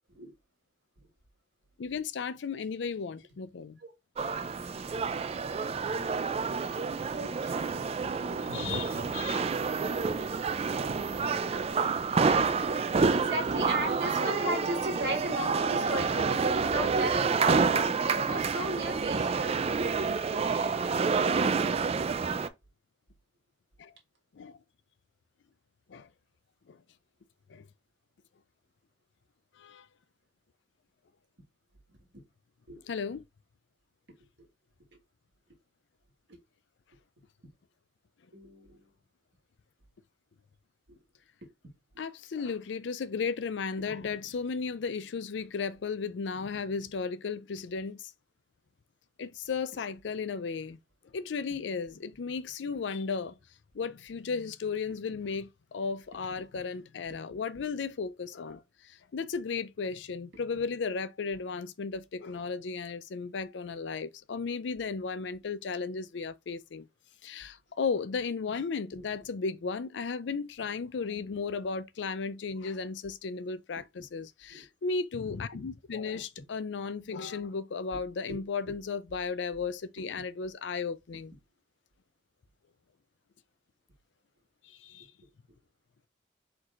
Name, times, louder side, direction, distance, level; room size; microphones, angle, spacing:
voice 1, 1.8-3.8 8.5-9.4 23.8-23.9 24.3-24.6 25.9-26.1 26.7-26.8 27.5-27.7 29.6-29.9 32.9-33.2 42.0-48.1 49.2-50.8 51.1-53.4 53.7-66.9 67.2-81.3 84.6-85.1, left 5 dB, 75° left, 0.4 m, -35 dB
sound 1, 4.2-22.5, right 4 dB, 35° right, 0.4 m, -28 dB
voice 2, 7.1-7.8 8.2-8.3 12.0-19.9 32.7-32.8 34.4-34.5 38.3-38.9 40.9-41.0 74.5-74.6 78.3-78.4, right 1 dB, 65° right, 1.6 m, -37 dB
4.5 x 4.0 x 2.5 m
head